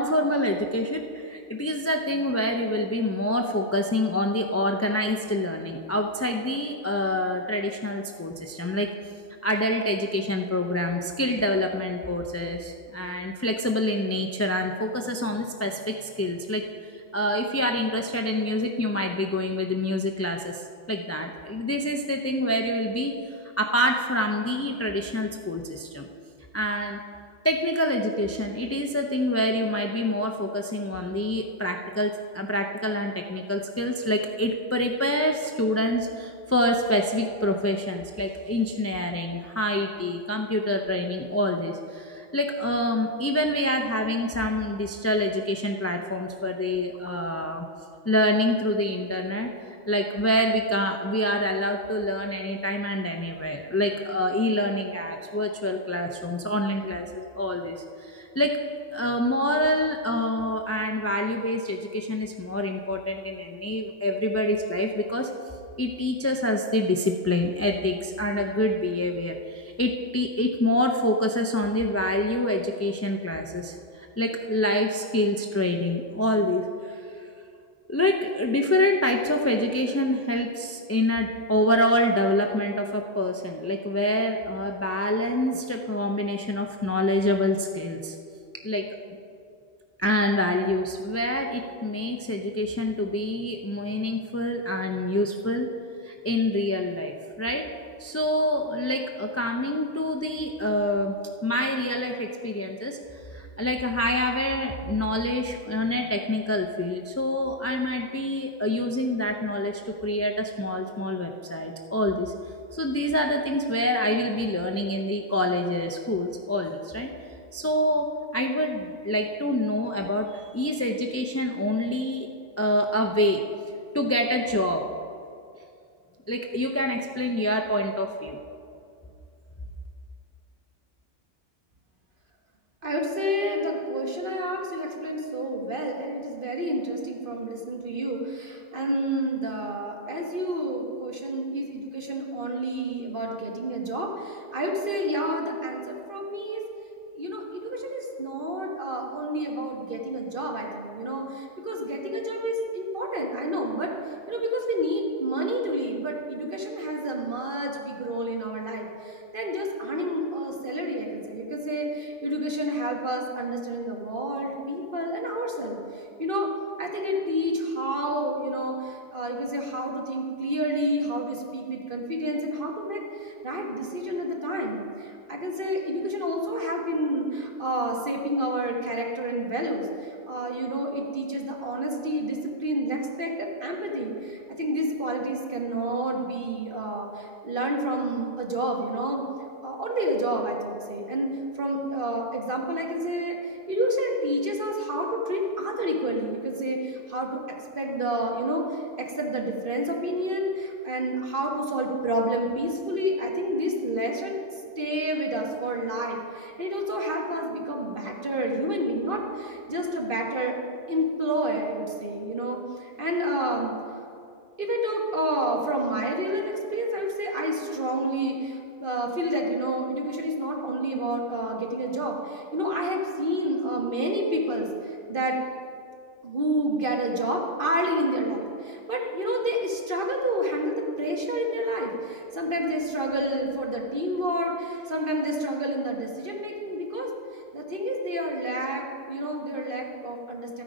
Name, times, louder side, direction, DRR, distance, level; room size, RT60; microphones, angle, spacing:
voice 1, 0.0-8.9 9.4-16.7 16.9-23.2 23.6-26.1 26.5-27.0 27.4-47.7 48.1-49.5 49.9-58.6 58.9-65.3 65.8-73.8 74.2-77.1 77.9-88.2 88.6-88.9 90.0-95.7 96.0-97.7 98.0-101.2 101.4-103.0 103.3-112.3 112.7-117.1 117.5-122.3 122.6-123.5 123.9-124.9 126.3-128.4, left 1 dB, 20° left, 3 dB, 0.3 m, -26 dB
voice 2, 132.8-146.6 147.1-153.9 154.3-165.8 166.2-166.5 166.8-189.2 189.6-191.3 191.6-197.4 197.7-204.4 204.8-210.6 210.9-213.7 214.6-225.4 226.2-240.6, right 1 dB, 45° right, 0 dB, 1.7 m, -29 dB
13.5 x 9.0 x 5.1 m, 2.4 s
omnidirectional pair, 1.2 m